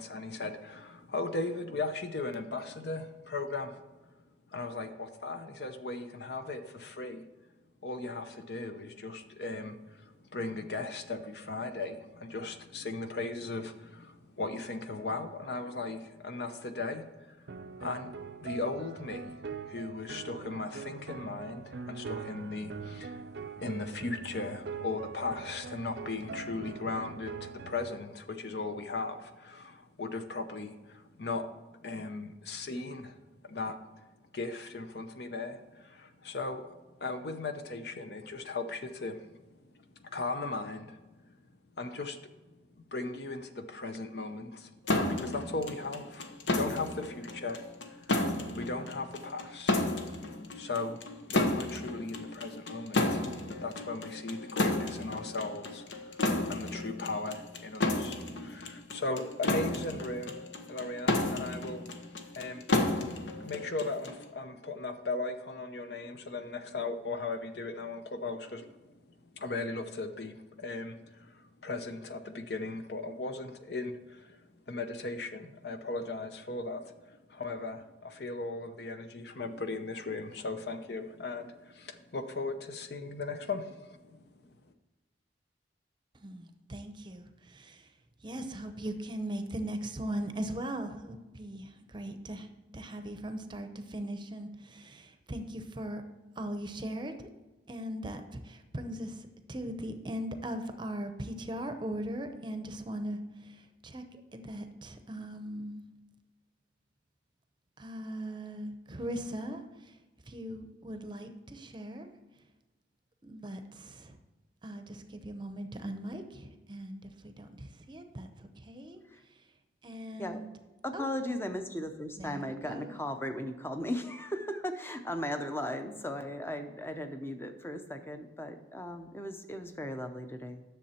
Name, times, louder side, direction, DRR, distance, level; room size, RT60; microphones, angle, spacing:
voice 1, 0.0-3.8 4.5-7.2 7.8-19.4 19.7-31.5 31.8-34.0 34.3-36.7 37.0-39.3 39.7-41.3 41.8-42.3 42.8-44.8 45.1-49.7 50.5-60.4 60.7-61.8 62.3-62.7 63.4-68.8 69.3-84.7, left 3 dB, 60° left, 8 dB, 0.7 m, -38 dB
sound 1, 17.5-27.9, right 5 dB, 70° right, 0.5 m, -43 dB
sound 2, 44.9-64.2, left 2 dB, 80° left, 1.0 m, -32 dB
voice 2, 86.2-87.8 88.2-92.5 92.7-96.0 96.4-97.3 97.7-104.0 104.3-105.8 107.8-109.6 110.3-112.1 113.2-114.1 114.6-118.3 118.6-119.0 119.8-120.5 120.9-121.0 122.2-123.0, right 1 dB, 25° right, 7 dB, 0.7 m, -39 dB
voice 3, 120.8-130.6, left 1 dB, 15° left, 7 dB, 0.6 m, -37 dB
10.5 x 6.9 x 4.3 m, 1.1 s
head